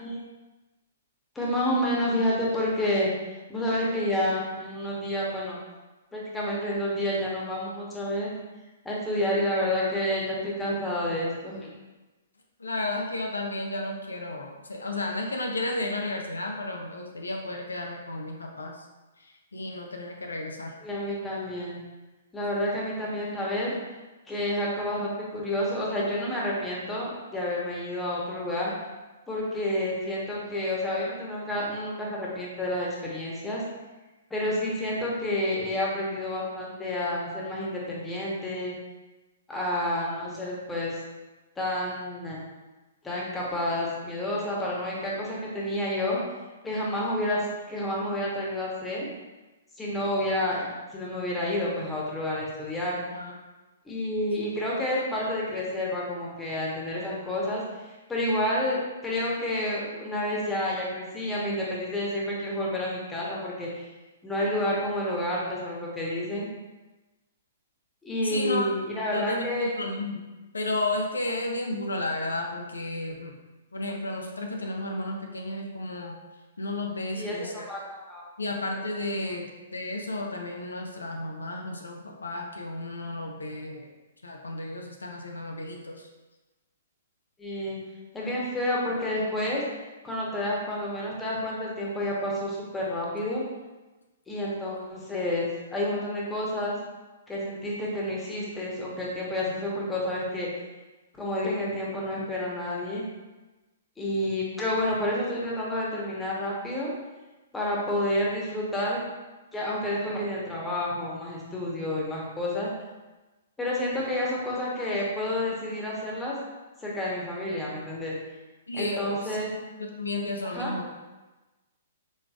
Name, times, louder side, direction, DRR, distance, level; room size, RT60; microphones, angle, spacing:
voice 1, 1.3-3.1 3.5-5.6 6.1-8.3 8.8-11.7 20.8-21.8 22.3-23.8 24.3-28.7 29.3-33.6 34.3-38.8 39.5-41.0 41.6-42.4 43.0-46.2 46.6-49.1 49.8-53.0 53.9-63.9 64.2-66.5 68.0-69.7 77.1-78.3 87.4-87.8 88.1-89.6 90.0-93.4 94.3-96.8 97.3-100.5 101.2-103.0 104.0-106.9 107.5-109.0 109.5-112.7 113.6-116.4 116.8-118.1 118.7-119.5 120.4-120.7, left 1 dB, 10° left, -5 dB, 1.0 m, -29 dB
voice 2, 12.6-18.8 19.5-20.7 53.1-53.3 68.2-68.8 69.1-70.2 70.5-73.3 73.7-76.2 76.6-77.7 78.4-83.9 84.2-86.1 118.7-119.4 119.8-120.9, left 2 dB, 90° left, 1 dB, 0.5 m, -33 dB
4.2 x 3.3 x 2.4 m, 1.1 s
hypercardioid pair, 125°, 0 cm